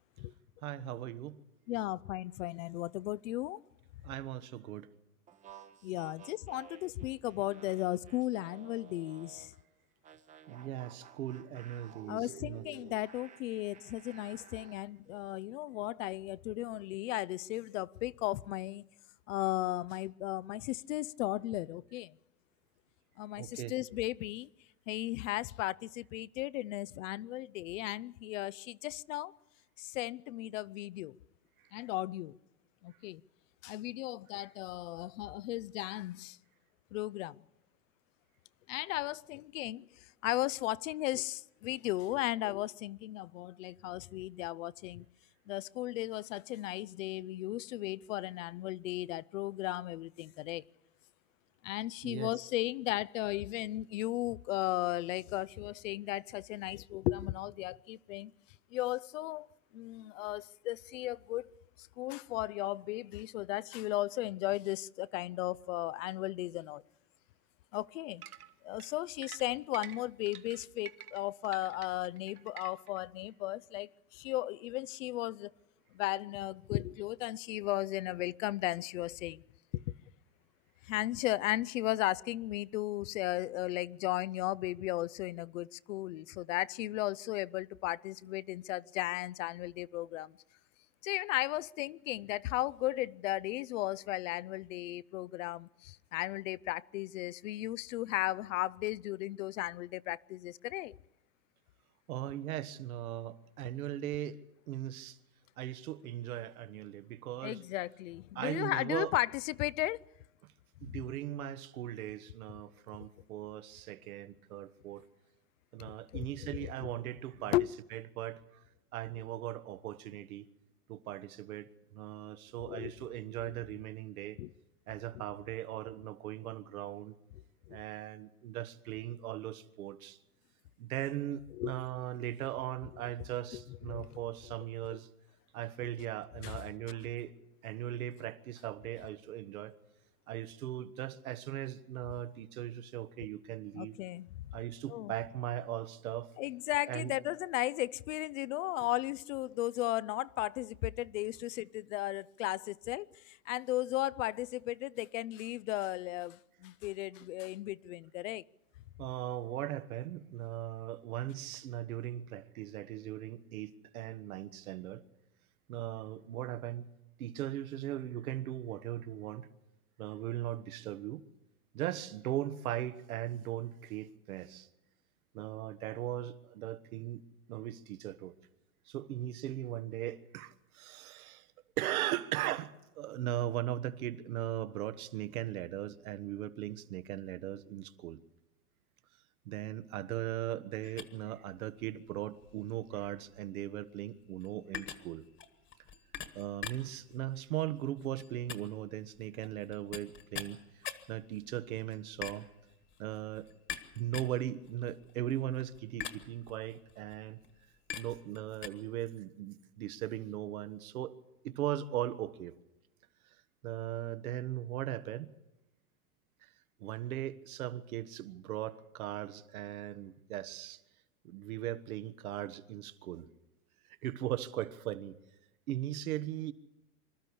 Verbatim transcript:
Hi, how are you? Yeah, fine, fine. And what about you? I'm also good. Yeah, just wanted to speak about the uh, school annual days. Yeah, school annual I was days. Uh, thinking that okay, it's such a nice thing, and uh, you know what? I uh, today only I received the pic of my uh, my uh, my sister's toddler. Okay, uh, my okay. sister's baby. He has participated in his annual day, and he, uh, she just now sent me the video and audio. Okay, a video of that uh, her- his dance program. And I was thinking, I was watching his video, and I was thinking about like how sweet they are watching. The school days was such a nice day. We used to wait for an annual day, that program, everything, correct? And she was Yes. saying that uh, even you uh, like uh, she was saying that such a nice program and all they are keeping. You also mm, uh, s- uh, see a good school for your baby, so that she will also enjoy this uh, kind of uh, annual days and all. Okay. Uh, so she sent one more baby's pic of a, a neighbor of her neighbors. Like she, even she was wearing a good clothes, and she was in a welcome dance. She was saying, and she, and she was asking me to say, uh, uh, like join your baby also in a good school, so that she will also able to participate in such dance annual day programs. So even I was thinking that how good it the days was while annual day program, annual day practices. We used to have half days during those annual day practices, correct? Uh, yes, no, annual day means I used to enjoy annual day because Exactly. Do I you ha- do you never, participated? during my school days, no, from first, second, third, fourth, no, initially I wanted to participate, but I never got opportunity to participate. No, so I used to enjoy the remaining day as a half day or no, going on ground and just playing all those sports. Then uh, later on, I just you know, for some years I felt yeah, you know, annual day annual day practice half day I used to enjoy. I used to just as soon as the teacher used to say okay you can leave, Okay. I used to Oh. pack my all stuff Exactly, and that was a nice experience. You know, all used to those who are not participated, they used to sit in the class itself, and those who are participated, they can leave the uh, period uh, in between. Correct? uh, what happened uh, once uh, during practice that is during eighth and ninth standard uh, what happened teachers used to say "Oh, you can do whatever you want, uh, we will not disturb you, just don't fight and don't create mess." Uh, that was the thing uh, which teacher told. So initially one day uh, no, one of the kid no, brought snake and ladders and we were playing snake and ladders in school. Then other they no, other kid brought uno cards and they were playing uno in school. Uh, means a small group was playing Uno, then Snake and Ladder were playing. The teacher came and saw. Uh, nobody, no, everyone was keeping, keeping quiet, and no, no, we were disturbing no one. So it was all okay. Uh, then what happened? One day, some kids brought cards, and yes, we were playing cards in school. It was quite funny. Initially,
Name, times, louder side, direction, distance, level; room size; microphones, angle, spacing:
voice 1, 0.6-1.4 4.0-4.9 10.5-12.6 23.4-23.7 52.0-52.3 102.1-104.4 104.7-105.2 105.6-107.6 108.3-109.1 110.4-110.5 110.8-115.0 115.7-117.6 117.9-118.6 118.9-120.5 120.9-124.4 124.9-127.1 127.7-130.2 130.8-135.1 135.5-137.3 137.6-139.8 140.3-144.0 144.5-146.3 146.9-147.1 159.0-165.0 165.7-166.9 167.2-169.5 170.0-171.2 171.7-174.7 175.3-177.2 177.5-178.3 178.9-181.5 181.8-188.2 189.4-195.2 196.3-200.6 201.1-202.5 203.0-207.4 208.0-211.1 211.4-212.5 213.6-215.3 216.4-216.5 216.8-220.8 221.2-223.3 224.0-225.2 225.7-226.5, right 13 dB, 70° right, 1.3 m, -38 dB
voice 2, 1.7-3.6 5.8-9.5 12.1-18.9 19.3-22.1 23.2-24.5 24.9-29.3 29.8-31.2 31.7-32.4 32.8-33.2 33.6-36.4 36.9-37.4 38.7-39.9 40.2-45.1 45.5-50.6 51.6-58.3 58.7-59.5 59.7-61.5 62.0-66.8 67.7-68.2 68.6-75.5 75.9-79.4 79.7-79.8 80.8-90.4 91.0-100.9 107.4-110.0 110.9-111.0 115.8-116.9 117.5-117.7 122.7-122.9 123.4-123.5 124.4-124.5 127.7-127.8 131.6-131.7 133.5-133.6 133.9-134.1 134.9-135.0 136.4-136.6 143.7-144.5 144.9-145.1 146.4-158.4, left 17 dB, 60° left, 0.6 m, -35 dB
sound 1, 5.3-9.6 10.0-14.9, right 9 dB, 15° right, 0.8 m, -55 dB
sound 2, 68.2-73.0, right 11 dB, 90° right, 1.3 m, -49 dB
sound 3, 190.8-208.7, left 9 dB, 25° left, 1.6 m, -46 dB
26.0 x 13.0 x 8.4 m
hypercardioid pair, 135°, 44 cm